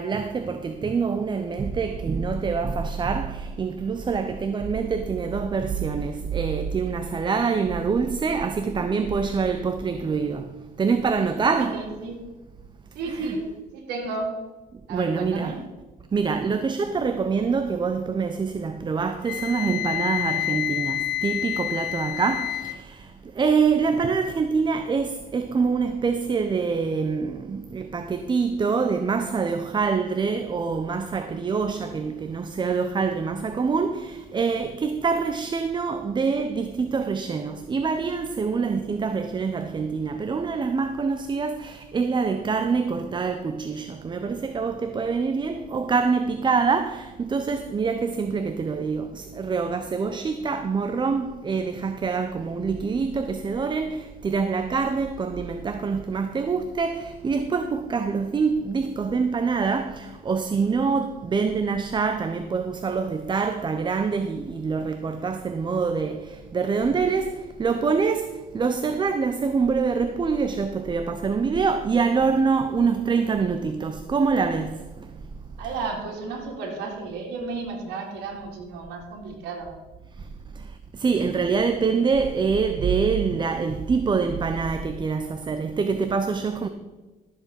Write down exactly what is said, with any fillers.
Hablaste porque tengo una en mente que no te va a fallar, incluso la que tengo en mente tiene dos versiones, eh, tiene una salada y una dulce, así que también puedes llevar el postre incluido. ¿Tenés para anotar? Sí, sí, sí, sí tengo. A bueno, mira, mira, lo que yo te recomiendo, que vos después me decís si las probaste, son las empanadas argentinas, típico plato de acá. Eh, la empanada argentina es, es como una especie de... el paquetito de masa de hojaldre o masa criolla, que, que no sea de hojaldre, masa común, eh, que está relleno de distintos rellenos y varían según las distintas regiones de Argentina, pero una de las más conocidas es la de carne cortada al cuchillo, que me parece que a vos te puede venir bien, o carne picada. Entonces mira qué simple que te lo digo, rehogás cebollita, morrón, eh, dejás que hagan como un liquidito, que se doren, tirás la carne, condimentás con los que más te guste y después buscas los discos de empanada, o si no venden allá, también puedes usar los de tarta grandes y, y lo recortás en modo de, de redondeles, lo pones, lo cerrás, le haces un breve repulgue, yo después te voy a pasar un video, y al horno unos treinta minutitos. ¿Cómo la ves? Ala, pues suena súper fácil, ¿eh? Yo me imaginaba que era muchísimo más complicado. Sí, en realidad depende eh, del tipo de empanada que quieras hacer. Este que te paso yo es como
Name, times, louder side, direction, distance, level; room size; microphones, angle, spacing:
voice 1, 0.0-11.8 13.1-13.4 14.7-15.6 16.1-75.2 80.2-86.7, right 5 dB, 25° right, 0.7 m, -25 dB
voice 2, 11.6-12.3 12.9-13.5 13.7-14.3 14.9-15.6 75.6-79.7, right 3 dB, 85° right, 2.6 m, -33 dB
Wind instrument woodwind instrument, 19.2-22.8, left 13 dB, 80° left, 0.5 m, -28 dB
13.0 x 7.4 x 5.2 m
cardioid pair, 110°, 17 cm